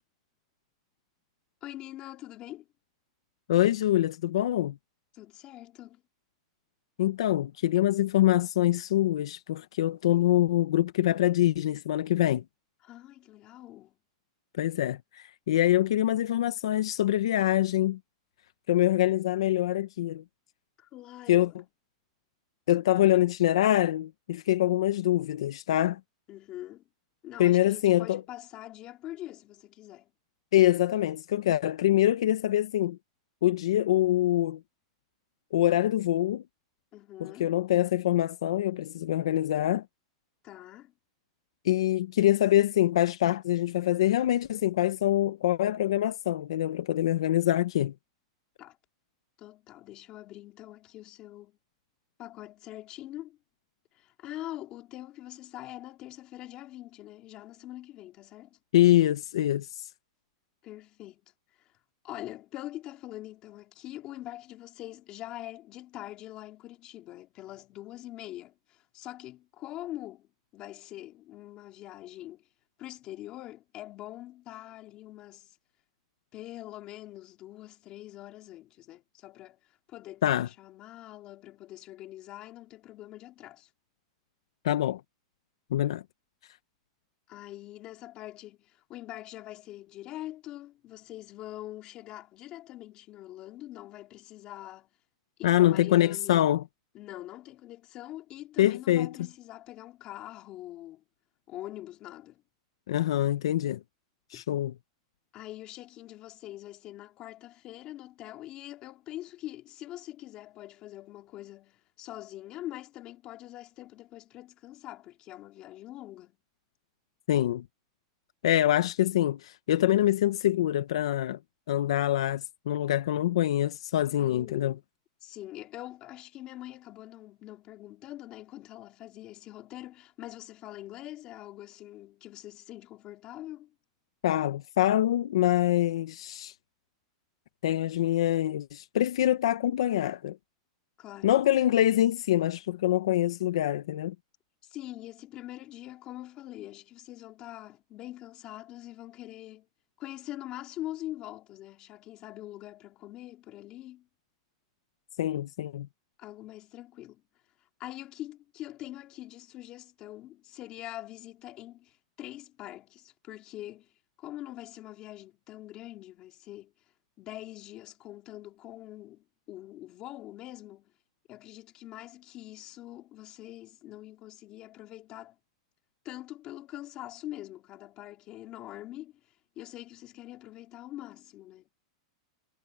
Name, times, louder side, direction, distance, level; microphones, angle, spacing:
voice 1, 1.6-2.7 5.1-6.0 12.8-14.0 20.8-21.6 26.3-26.9 27.2-30.1 36.9-37.5 40.4-40.9 48.6-48.8 49.4-51.5 52.2-53.4 53.9-58.6 60.6-61.2 61.5-61.7 62.0-72.5 72.8-75.6 76.3-83.7 87.3-94.9 95.4-96.5 96.9-101.0 101.5-102.4 104.3-104.4 105.3-116.4 124.2-124.8 125.2-133.7 141.0-141.4 144.6-149.7 150.0-154.1 156.2-157.2 157.8-163.9 164.2-166.7 167.2-170.9 171.3-175.4 176.0-179.2 179.5-181.7, left 15 dB, 30° left, 3.2 m, -44 dB
voice 2, 3.5-4.8 7.0-12.4 14.6-18.0 18.7-20.2 21.3-21.5 22.7-26.0 27.4-28.2 30.5-33.0 33.4-34.6 35.5-36.4 37.2-39.8 41.6-47.9 58.7-59.9 80.2-80.5 84.6-85.0 85.7-86.0 95.4-96.6 98.6-99.1 102.9-103.8 104.3-104.7 117.3-117.6 118.4-121.4 121.7-124.7 134.2-136.5 137.6-140.4 141.2-144.1 155.2-155.9, left 13 dB, 80° left, 1.0 m, -25 dB
supercardioid pair, 155°, 3 cm